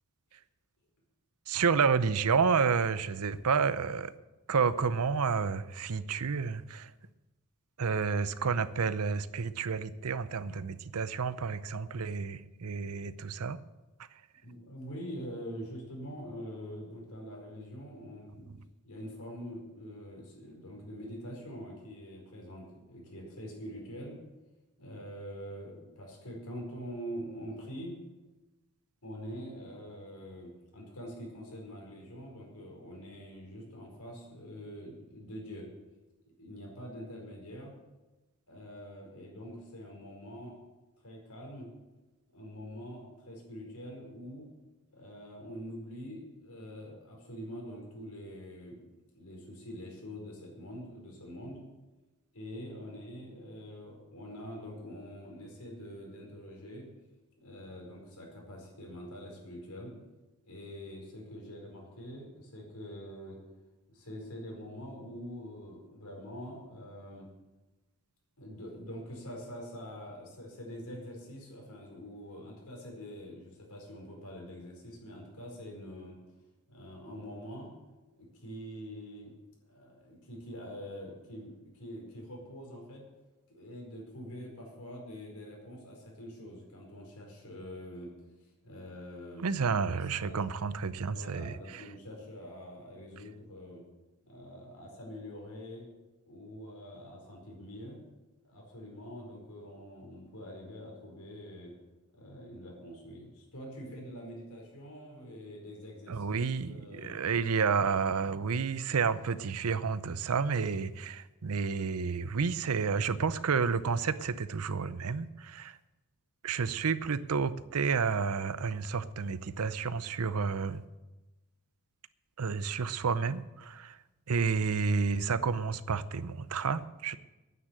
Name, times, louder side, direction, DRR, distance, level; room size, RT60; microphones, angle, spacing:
voice 1, 1.5-4.1 4.5-6.9 7.8-13.6 89.4-91.8 106.1-115.8 116.4-120.8 122.4-124.0 124.3-127.2, right 5 dB, 80° right, 15 dB, 0.6 m, -30 dB
voice 2, 14.4-18.5 18.8-24.2 24.8-28.0 29.0-35.7 36.3-37.7 38.5-40.6 41.0-41.7 42.3-44.5 44.9-48.8 49.1-51.6 52.3-56.9 57.4-60.0 60.5-63.4 63.9-67.3 68.4-76.2 76.7-77.7 78.2-79.3 79.7-83.0 83.5-88.1 88.6-89.5 90.2-90.4 91.0-93.8 94.2-95.9 96.2-98.0 98.4-101.7 102.1-107.7, equal, 85° left, -1 dB, 4.8 m, -45 dB
9.9 x 9.4 x 8.8 m, 1.1 s
head